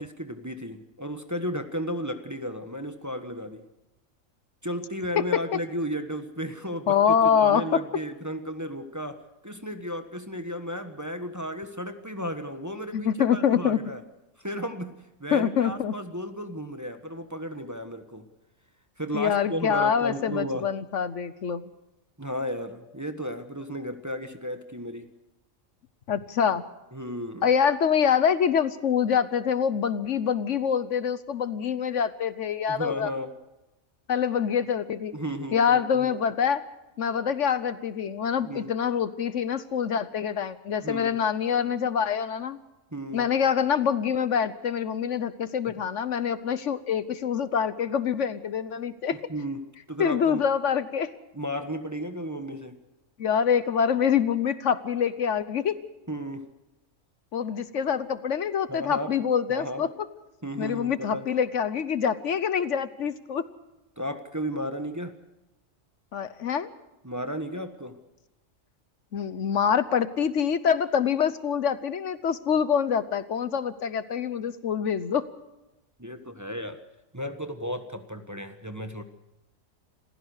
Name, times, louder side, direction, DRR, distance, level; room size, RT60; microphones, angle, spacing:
voice 1, 0.0-3.6 4.6-14.0 14.4-18.2 19.0-20.7 22.2-25.1 26.9-27.5 32.7-33.3 35.1-36.2 38.4-38.7 40.8-41.2 42.9-43.3 45.7-45.8 49.3-50.4 51.3-52.8 56.1-56.5 58.7-59.1 59.5-59.9 60.4-61.2 64.0-65.2 67.0-68.0 76.0-76.8 77.1-79.0, equal, 15° right, 7 dB, 1.2 m, -34 dB
voice 2, 6.9-7.8 12.9-13.8 15.3-15.9 19.1-21.7 26.1-26.6 27.4-33.1 34.1-35.1 35.5-36.6 37.0-42.6 43.1-49.2 50.0-51.1 53.2-55.8 57.3-59.9 60.6-63.5 66.1-66.7 69.1-75.3, left 7 dB, 65° left, 14 dB, 1.2 m, -25 dB
27.0 x 15.5 x 6.4 m, 1.0 s
omnidirectional pair, 1.4 m